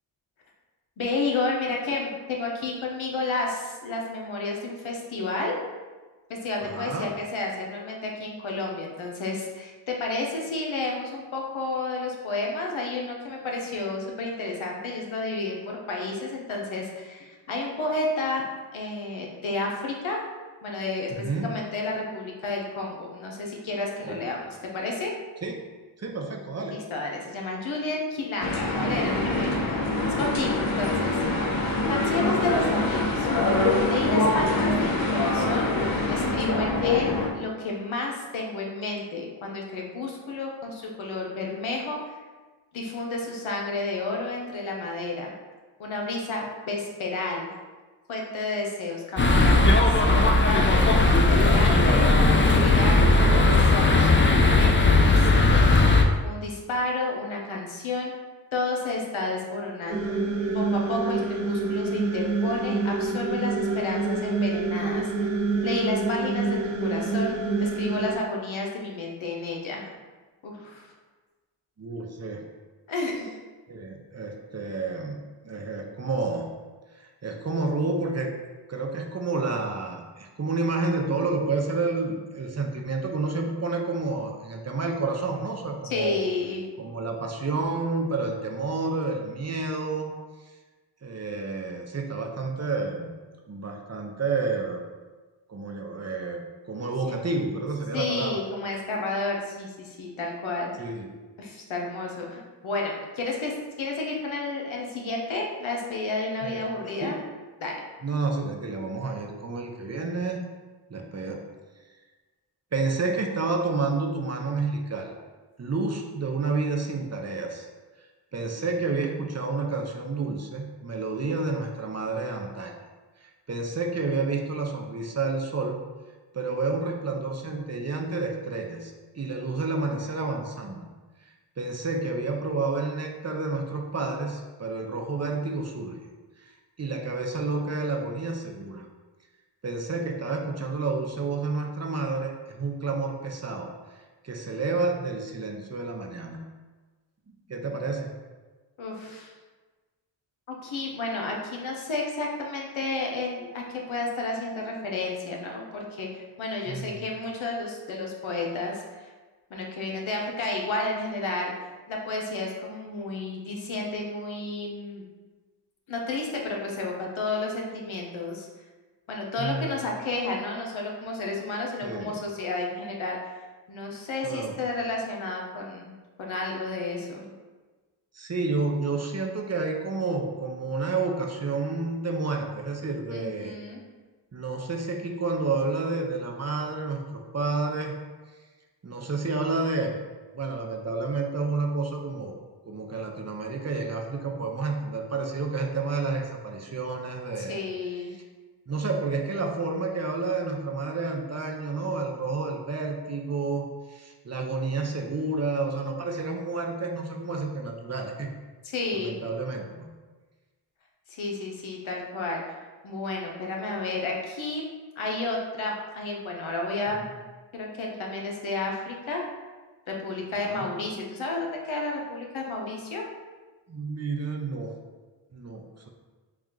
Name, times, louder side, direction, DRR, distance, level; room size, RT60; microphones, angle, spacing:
voice 1, 1.0-5.5 6.3-18.5 18.7-20.2 20.6-25.1 26.7-29.5 30.2-31.2 31.9-33.3 33.8-34.7 35.1-35.8 36.1-42.2 42.7-45.3 45.8-47.5 48.1-52.1 52.4-55.8 56.2-58.2 58.5-60.2 60.5-65.3 65.6-69.9 70.4-70.9 72.9-73.4 85.9-86.6 97.1-97.2 97.9-100.9 101.4-107.2 107.6-107.7 148.8-149.3 150.6-159.1 159.5-161.5 161.9-165.0 165.9-168.5 169.1-173.2 173.7-177.3 183.1-183.8 197.4-198.2 208.6-209.1 211.1-212.4 212.8-214.7 215.0-217.0 217.5-219.2 219.9-223.1, left 3 dB, 85° left, 0 dB, 0.8 m, -31 dB
voice 2, 6.6-7.1 21.1-21.5 24.0-24.2 25.4-25.6 26.0-26.8 71.8-72.4 73.7-76.5 77.0-78.3 78.7-86.2 86.8-90.1 91.0-93.2 93.5-94.9 95.5-98.4 100.8-101.1 106.4-106.6 107.0-107.2 108.0-110.5 110.9-111.4 112.7-115.1 115.6-117.7 118.3-122.7 123.2-125.8 126.3-130.8 131.6-135.9 136.4-136.5 136.8-138.9 139.6-146.4 147.5-148.1 156.7-157.0 169.4-169.7 171.8-172.1 174.2-174.5 178.1-183.5 184.3-188.0 188.8-190.0 190.3-192.3 192.7-197.6 198.7-208.3 208.9-209.9 220.4-220.7 223.7-224.7 225.3-225.9, right 3 dB, 35° right, 2 dB, 0.6 m, -30 dB
sound 1, 28.4-37.3, left 2 dB, 45° left, 0.8 m, -24 dB
sound 2, 49.2-56.0, left 2 dB, 25° left, 0.5 m, -18 dB
sound 3, 59.9-68.1, right 3 dB, 80° right, 0.9 m, -27 dB
4.1 x 2.4 x 3.6 m, 1.3 s
cardioid pair, 50°, 46 cm